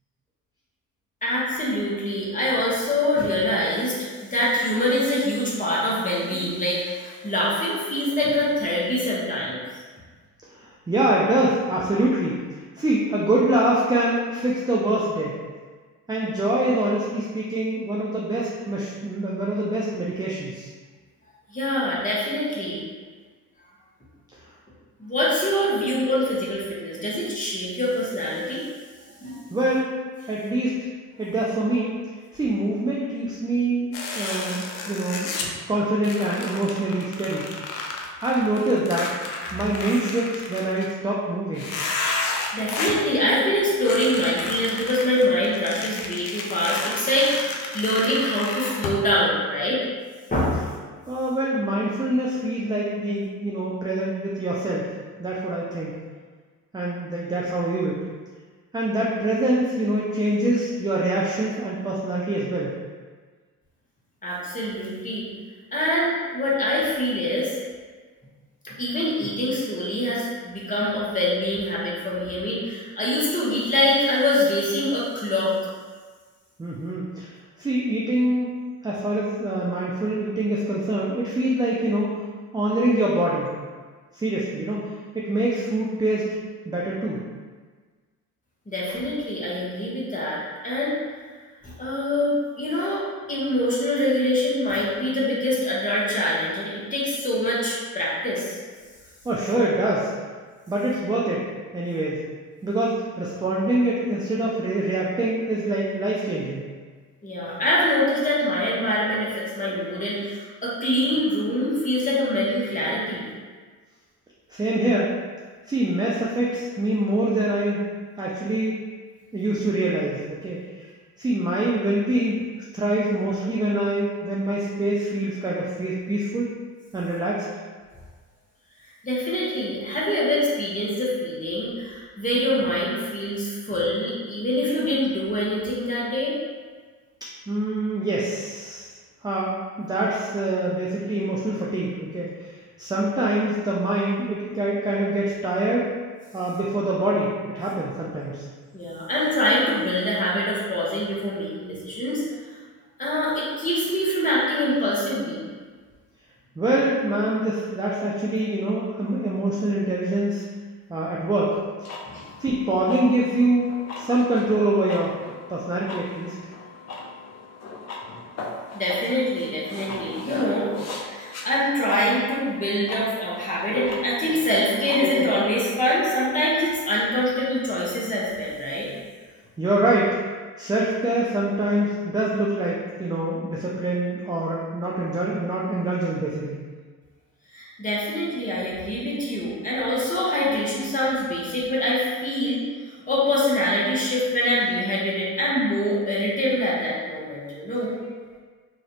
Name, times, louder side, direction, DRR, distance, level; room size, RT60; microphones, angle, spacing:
voice 1, 1.2-9.8 21.5-22.8 25.0-28.6 29.2-29.4 34.3-34.4 42.0-42.2 42.5-49.8 50.3-50.6 64.2-65.2 65.7-67.5 68.6-75.5 88.7-91.0 91.6-93.0 93.3-98.6 107.2-113.2 129.0-136.4 148.7-152.6 153.0-155.5 162.0-162.3 168.7-170.7 171.0-178.9 187.5-198.0, left 1 dB, 20° left, -6 dB, 1.2 m, -24 dB
voice 2, 10.6-12.4 12.8-15.4 16.1-20.7 29.5-29.9 30.3-30.9 31.2-31.9 32.3-35.3 35.7-37.5 38.2-39.1 39.5-41.7 51.1-54.9 55.2-56.0 56.7-58.0 58.7-62.7 76.6-77.3 77.6-82.2 82.5-83.5 84.1-86.2 86.7-87.2 99.2-100.1 100.7-102.2 102.6-106.7 114.5-115.1 115.7-117.9 118.2-118.8 119.3-120.6 121.2-122.4 122.7-126.5 126.9-127.5 137.5-138.9 139.2-145.9 146.3-148.5 156.6-160.5 160.9-161.6 162.4-163.7 164.0-165.2 165.5-166.3 179.6-180.2 180.6-186.6, right 1 dB, 10° right, -4 dB, 0.4 m, -24 dB
sound 1, 33.9-35.5 36.0-40.9 41.5-43.0 43.8-49.0, left 3 dB, 90° left, 0.5 m, -31 dB
sound 2, 161.8-175.5, left 3 dB, 40° left, 0.5 m, -36 dB
3.0 x 2.6 x 2.9 m, 1.5 s
hypercardioid pair, 65°, 43 cm